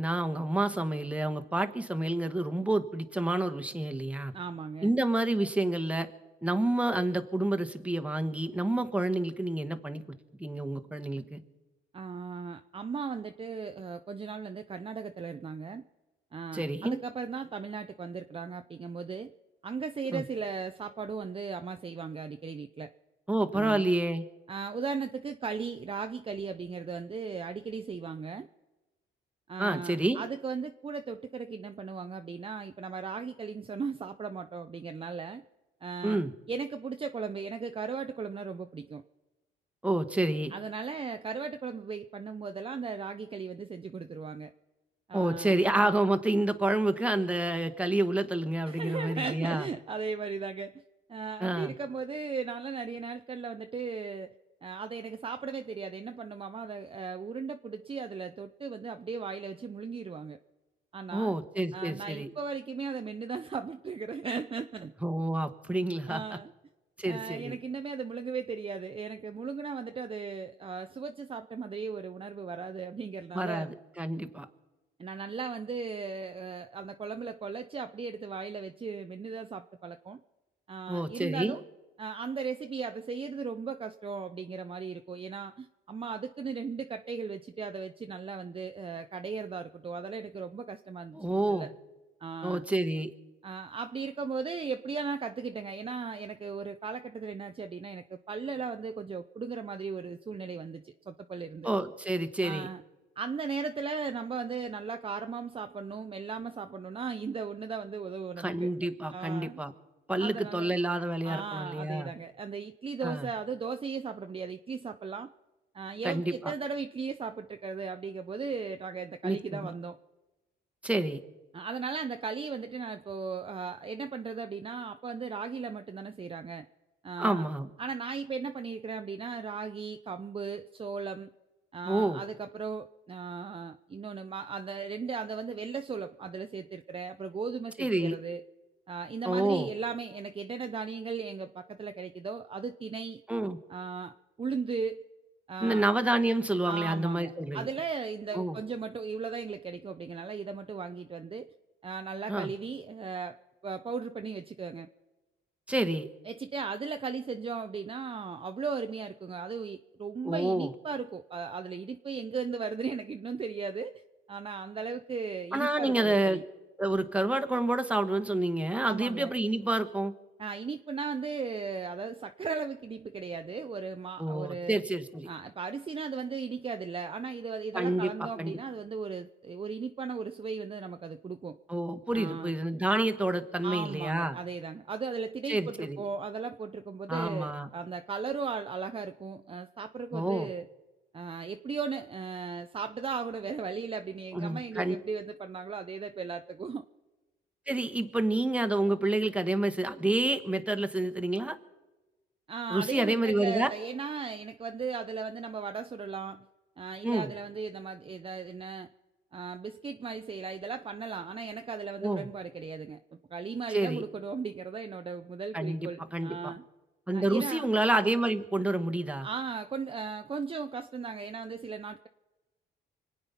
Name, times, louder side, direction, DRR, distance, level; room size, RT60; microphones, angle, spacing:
voice 1, 0.0-4.3 4.8-6.1 6.4-10.0 10.4-11.4 16.5-17.0 20.1-20.2 23.3-24.2 29.6-30.2 36.0-36.3 39.8-40.5 45.1-49.7 51.4-51.7 61.1-62.3 65.0-66.4 67.0-67.6 73.3-74.4 80.9-81.5 91.1-91.7 92.4-93.1 101.6-102.7 108.4-109.7 110.1-112.1 113.0-113.3 116.0-116.5 119.2-119.7 120.8-121.2 127.2-127.7 131.9-132.2 137.8-138.2 139.2-139.7 143.3-143.6 145.6-147.7 148.3-148.6 152.3-152.5 155.7-156.1 160.2-160.7 165.5-166.4 166.8-170.1 174.2-175.3 177.7-178.6 181.7-184.4 185.5-186.0 187.1-187.7 190.1-190.5 194.3-195.0 197.7-201.6 202.7-203.7 207.0-207.3 212.0-212.3 213.7-214.0 215.5-216.5 217.1-219.3, right 1 dB, 5° right, 6 dB, 1.3 m, -29 dB
voice 2, 4.3-5.0 11.9-15.8 16.3-19.3 19.6-22.9 23.5-23.9 24.5-28.5 29.5-35.4 35.8-36.2 36.5-39.0 40.5-44.5 45.1-45.6 48.7-50.7 51.1-54.3 54.6-60.4 60.9-61.3 61.7-64.9 66.1-66.5 67.0-73.7 75.0-80.2 80.7-81.6 82.0-91.7 92.2-92.6 93.4-101.7 102.4-102.8 103.2-108.7 109.1-109.6 110.2-110.7 111.2-115.3 115.7-120.0 121.5-126.7 127.0-127.5 127.8-131.3 131.7-138.4 138.9-143.2 143.7-144.1 144.4-145.1 145.5-145.8 146.7-151.5 151.8-153.4 153.6-154.9 156.2-164.0 164.3-166.4 168.8-169.4 170.4-174.8 175.3-181.6 182.1-182.5 183.6-190.7 191.1-196.8 202.5-206.5 206.8-208.9 209.3-213.0 213.3-216.6 217.1-217.7 219.2-222.1, right 5 dB, 30° right, 8 dB, 0.6 m, -37 dB
25.5 x 8.8 x 5.7 m, 1.1 s
cardioid pair, 90°, 20 cm